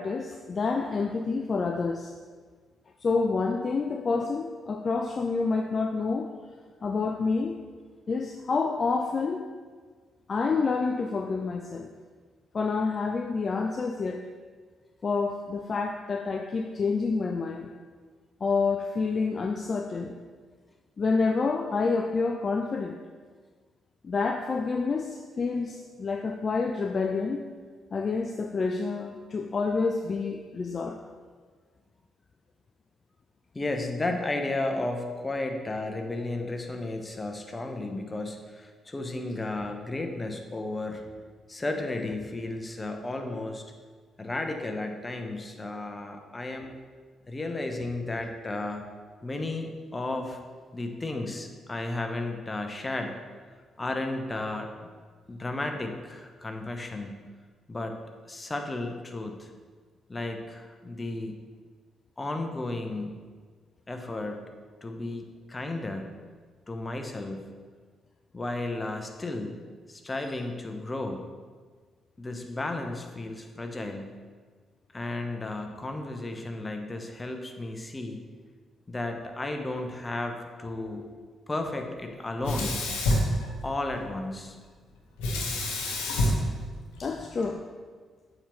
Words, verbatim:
practice than empathy for others. So, one thing the person across from you might not know about me is how often I'm learning to forgive myself for not having the answers yet, for the fact that I keep changing my mind or feeling uncertain whenever I appear confident. That forgiveness feels like a quiet rebellion against the pressure to always be resolved. Yes, that idea of quiet uh, rebellion resonates uh, strongly because choosing uh, greatness over certainty feels uh, almost radical at times. Uh, I am realizing that uh, many of the things I haven't uh, shared aren't uh, dramatic confession but subtle truth, like the ongoing effort to be kinder to myself while uh, still striving to grow. This balance feels fragile, and a conversation like this helps me see that I don't have to perfect it alone all at once. That's true.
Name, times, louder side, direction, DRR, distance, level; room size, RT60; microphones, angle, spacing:
voice 1, 0.0-2.1 3.0-6.3 6.8-7.5 8.1-9.4 10.3-11.9 12.5-14.2 15.0-17.7 18.4-20.2 21.0-23.0 24.0-27.5 27.9-31.0 87.0-87.6, left 4 dB, 45° left, 4 dB, 0.4 m, -28 dB
voice 2, 33.5-41.0 41.5-43.6 44.2-46.8 47.3-48.9 49.2-50.4 50.7-53.2 53.8-54.7 55.3-57.2 57.7-59.5 60.1-61.4 62.2-63.3 63.9-64.5 64.8-66.1 66.7-67.4 68.3-71.3 72.2-74.1 74.9-78.3 78.9-82.8 83.6-84.6 85.4-85.5 85.9-86.0, left 2 dB, 25° left, 4 dB, 0.9 m, -33 dB
Sink (filling or washing), 82.4-84.1 85.2-87.5, left 1 dB, 75° left, 0.8 m, -28 dB
7.1 x 5.3 x 3.1 m, 1.5 s
figure-of-eight pair, 40°, 0 cm